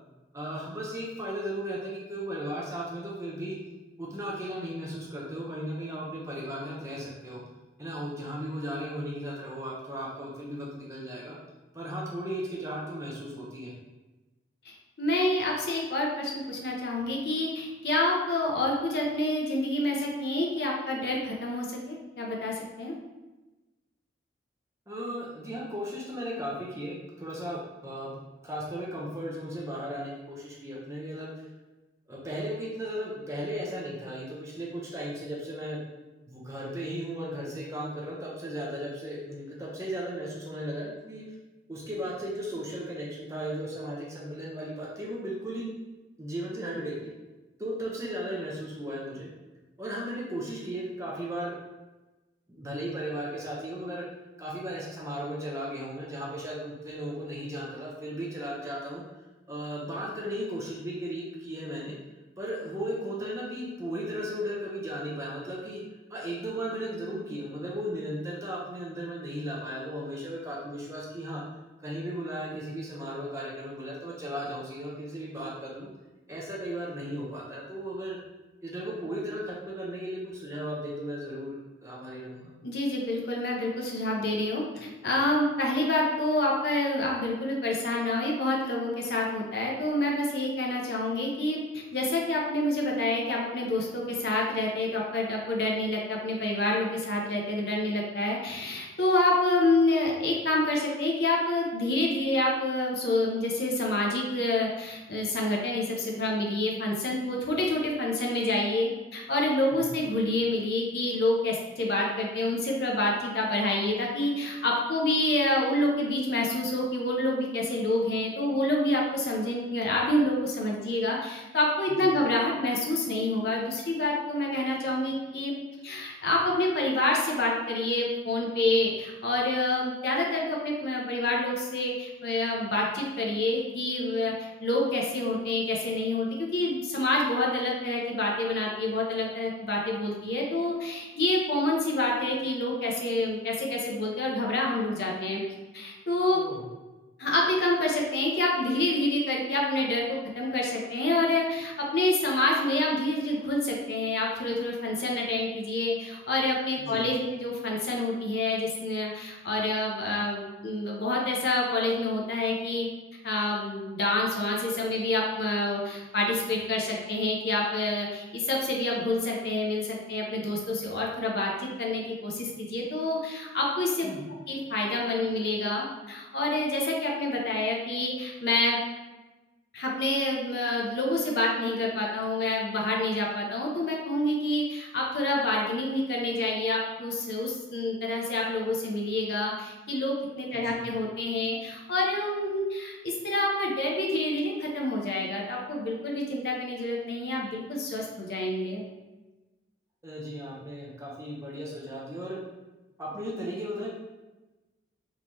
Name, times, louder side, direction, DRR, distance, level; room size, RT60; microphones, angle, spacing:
voice 1, 0.3-3.6 4.0-7.4 7.8-11.4 11.7-13.8 24.9-28.2 28.4-31.4 32.1-41.3 41.7-45.7 46.2-47.1 47.6-49.3 49.8-51.6 52.5-54.0 54.4-61.9 62.4-65.8 66.1-71.4 71.8-75.9 76.3-78.2 78.6-82.5 109.7-110.0 121.9-122.1 146.3-146.6 156.8-157.0 174.0-174.2 190.5-190.9 200.0-202.4 203.0-203.9, equal, 15° right, -4 dB, 0.6 m, -36 dB
voice 2, 15.0-22.9 82.6-125.5 125.8-134.3 134.6-145.4 145.7-146.4 147.2-162.9 163.2-174.1 174.5-178.8 179.7-198.8, left 2 dB, 65° left, -1 dB, 0.7 m, -28 dB
3.6 x 2.7 x 3.0 m, 1.1 s
head